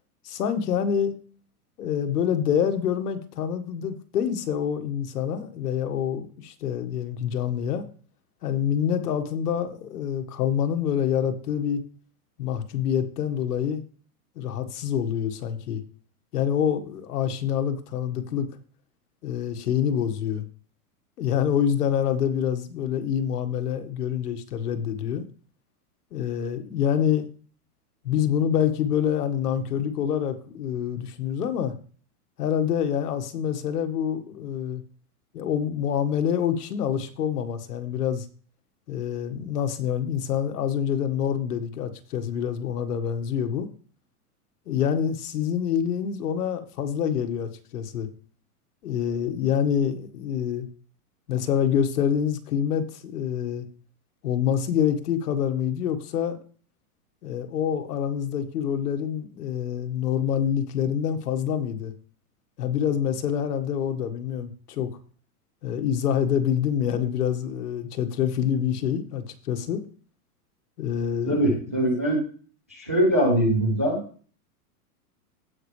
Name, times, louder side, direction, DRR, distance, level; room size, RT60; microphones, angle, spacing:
voice 1, 0.2-1.2 1.8-7.9 8.4-11.8 12.4-13.8 14.3-15.8 16.3-18.5 19.2-20.4 21.2-25.2 26.1-27.3 28.0-31.7 32.4-34.8 35.3-38.3 38.9-43.7 44.7-48.1 48.8-50.7 51.3-53.6 54.2-56.4 57.2-61.9 62.6-64.9 65.6-69.8 70.8-71.7, left 8 dB, 80° left, 6 dB, 1.7 m, -26 dB
voice 2, 71.2-72.2 72.7-74.0, right 1 dB, 10° right, -3 dB, 0.3 m, -22 dB
16.0 x 5.5 x 3.2 m, 0.41 s
supercardioid pair, 170°, 45 cm